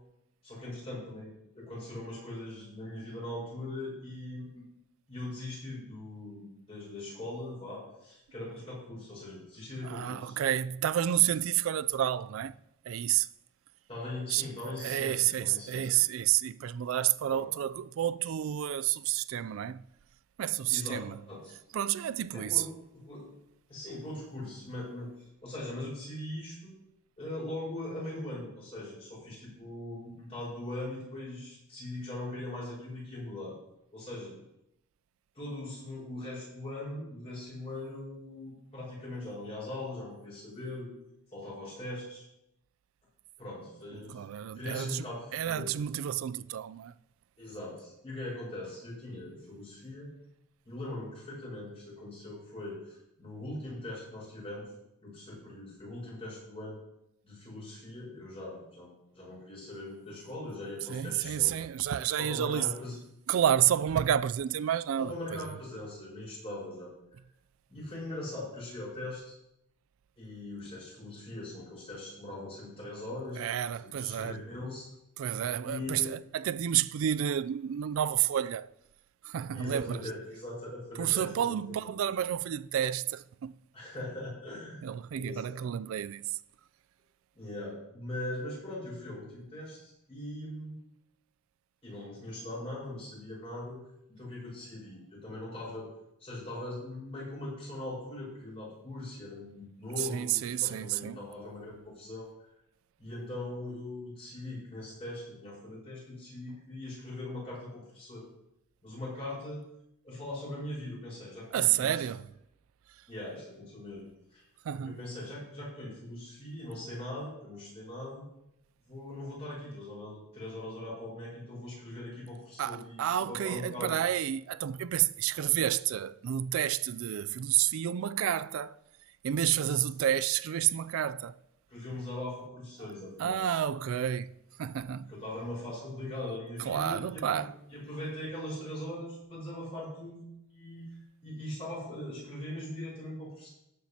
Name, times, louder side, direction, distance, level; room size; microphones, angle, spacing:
voice 1, 0.4-4.6 5.1-10.3 13.9-16.0 17.3-17.5 20.7-21.0 21.3-21.5 22.3-22.7 22.9-23.3 23.7-25.1 25.4-26.8 27.2-33.6 33.9-34.4 35.3-41.0 41.3-42.2 43.4-44.2 44.5-45.7 47.4-50.1 50.6-54.7 55.0-56.8 57.2-61.6 62.2-63.0 65.0-66.9 67.7-69.3 70.2-73.4 73.9-74.9 75.6-76.2 79.5-81.9 83.7-84.8 85.1-85.6 87.3-90.8 91.8-93.8 94.2-95.9 96.2-102.3 103.0-108.3 108.8-109.6 110.0-112.0 113.1-114.1 114.3-114.4 114.8-118.2 118.9-123.9 129.7-129.8 131.7-133.4 135.1-140.2 140.5-140.9 141.2-143.5, left 1 dB, 30° left, 4.7 m, -41 dB
voice 2, 9.8-12.6 12.9-13.3 14.3-14.4 14.8-19.8 20.4-21.2 21.7-22.7 43.9-45.0 45.3-46.9 60.9-62.7 63.3-65.4 73.4-74.4 75.2-78.7 79.2-80.1 81.0-83.6 84.8-86.4 100.0-101.2 111.5-112.3 114.6-115.0 122.6-128.8 129.2-131.4 132.8-132.9 133.2-134.3 134.6-135.1 136.6-137.5, right 11 dB, 85° right, 0.3 m, -30 dB
18.5 x 7.4 x 2.8 m
head